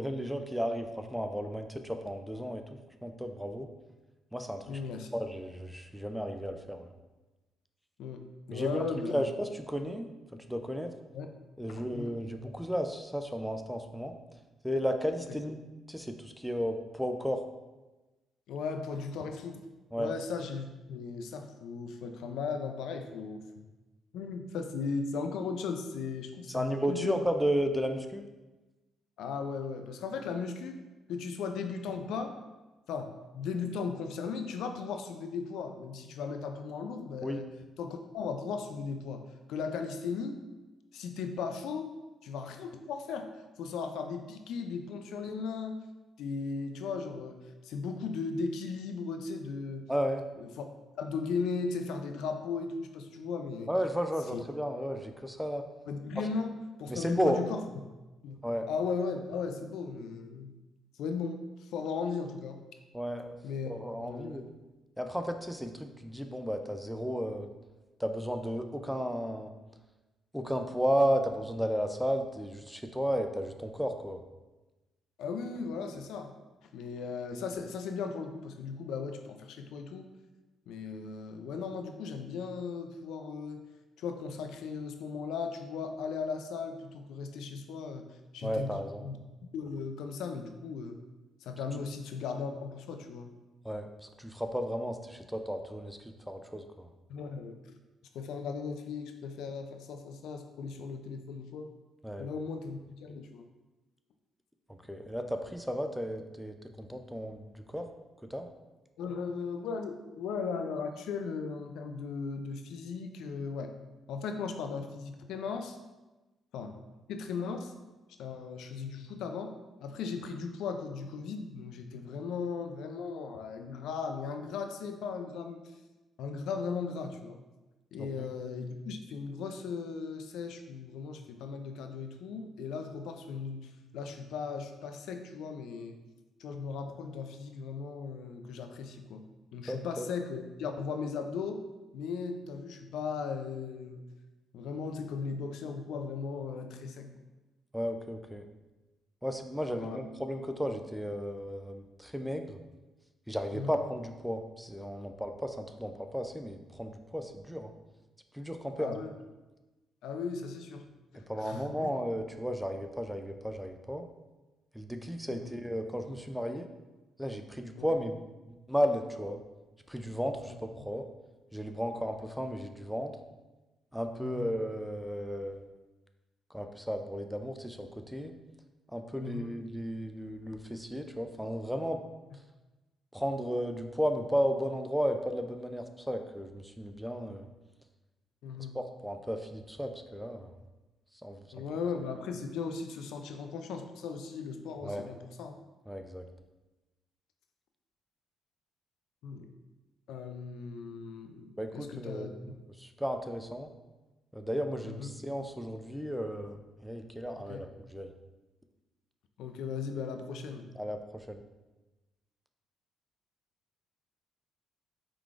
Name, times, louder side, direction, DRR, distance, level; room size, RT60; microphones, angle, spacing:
voice 1, 0.0-2.6 3.0-3.7 4.3-4.8 5.1-6.9 8.5-10.9 11.6-14.1 14.6-15.6 15.9-17.4 19.9-20.1 26.5-28.2 37.2-37.4 49.9-50.2 53.7-55.6 56.9-57.5 58.4-58.7 62.9-63.3 63.7-64.5 65.0-67.5 68.0-69.5 70.3-74.2 88.4-89.1 93.6-96.9 102.0-102.3 104.9-107.9 108.3-108.5 128.2-128.3 139.7-140.1 147.7-148.4 149.2-152.6 153.3-157.7 158.3-159.0 161.1-164.0 164.7-166.7 167.2-168.2 168.7-169.4 169.9-171.1 171.5-173.2 173.9-175.7 176.5-178.3 178.9-182.0 183.1-187.4 188.7-190.5 191.2-191.4 194.8-195.1 195.9-196.3 201.6-202.4 202.8-203.7 204.3-208.1 210.8-211.4, equal, ahead, 6 dB, 0.4 m, -34 dB
voice 2, 4.7-5.1 8.0-9.2 11.1-11.3 11.9-12.1 18.5-19.7 20.0-23.7 24.1-27.2 29.2-30.8 31.1-32.4 32.9-37.5 37.8-40.5 40.9-41.9 42.2-43.3 43.6-45.8 46.2-47.4 47.6-49.9 50.4-50.6 51.0-53.7 54.3-54.4 55.9-57.6 58.2-60.5 61.0-62.6 63.4-63.7 64.0-64.4 75.2-76.3 76.7-80.1 80.7-83.6 84.0-88.1 88.3-89.2 89.5-91.0 91.4-93.3 97.1-97.8 98.1-101.7 102.2-103.5 109.0-113.8 114.1-115.8 116.5-116.8 117.1-117.7 118.2-119.5 119.8-125.6 126.2-127.4 127.9-136.0 136.4-139.2 139.5-141.6 141.9-144.1 144.5-147.1 149.7-150.0 153.5-153.8 158.8-159.1 160.0-160.9 161.1-161.9 165.3-165.5 167.8-167.9 170.5-170.6 174.2-174.5 179.2-179.5 188.4-188.8 191.5-195.6 199.2-199.5 200.1-202.3 204.8-205.1 207.5-207.6 209.4-210.7, left 5 dB, 85° left, 6 dB, 0.3 m, -37 dB
4.6 x 3.7 x 2.4 m, 1.1 s
cardioid pair, 90°, 0 cm